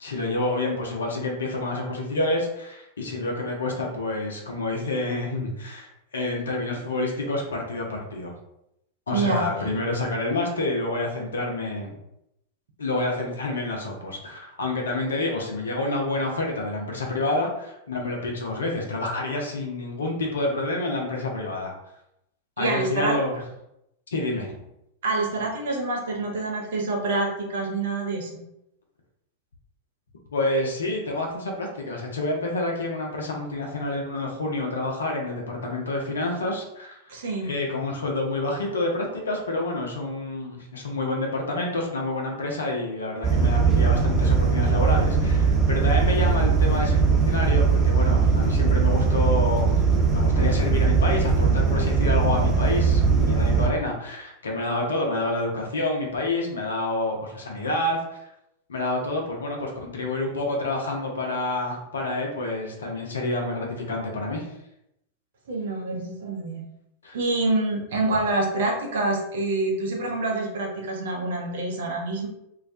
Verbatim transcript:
Si lo llevo bien, pues igual sí que empiezo con las oposiciones y si veo que me cuesta, pues como dicen en términos futbolísticos, partido a partido. O Ya, sea, ya. primero sacar el máster y luego ya centrarme, luego ya centrarme en las opos. Aunque también te digo, si me llega una buena oferta de la empresa privada, no me lo pienso dos veces. Trabajaría sin ningún tipo de problema en la empresa privada. Y Ahí al al estar, final ha- lo que... Sí, dime. al estar haciendo ese máster no te dan acceso a prácticas ni nada de eso. Pues sí, tengo acceso a prácticas. De hecho, voy a empezar aquí en una empresa multinacional el uno de junio a trabajar en el departamento de finanzas, Sí, eh, con un sueldo muy bajito de prácticas, pero bueno, es un, es un muy buen departamento, es una muy buena empresa y la verdad que me abriría bastantes oportunidades laborales. Pero también me llama el tema de ser funcionario porque, bueno, a mí siempre me gustó, me gustaría servir a mi país, aportar, por así decir, algo a mi país, mi granito de arena, que me ha dado todo, me ha dado la educación, mi país, me ha dado pues la sanidad. Me lo ha dado todo, pues bueno, pues contribuir un poco trabajando para, para él, pues también sería muy gratificante para mí. sí, no, a ver, eso está muy bien. Y mm, en cuanto a las prácticas, eh, ¿tú si por ejemplo haces prácticas en alguna empresa ahora mismo?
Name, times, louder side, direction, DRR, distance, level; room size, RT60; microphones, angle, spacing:
voice 1, 0.0-8.3 9.1-11.9 12.8-21.7 22.6-23.4 24.1-24.5 30.3-37.0 37.4-49.7 50.1-58.0 58.7-64.5 67.0-67.2, left 2 dB, 70° left, 0 dB, 0.5 m, -28 dB
voice 2, 9.1-9.7 22.6-23.2 25.0-28.4 37.1-37.5 65.5-66.6 67.1-72.3, right 2 dB, 60° right, 1 dB, 0.6 m, -26 dB
sound 1, 43.2-53.7, right 5 dB, 25° right, 0.7 m, -20 dB
2.3 x 2.1 x 2.6 m, 0.82 s
figure-of-eight pair, 90°, 0 cm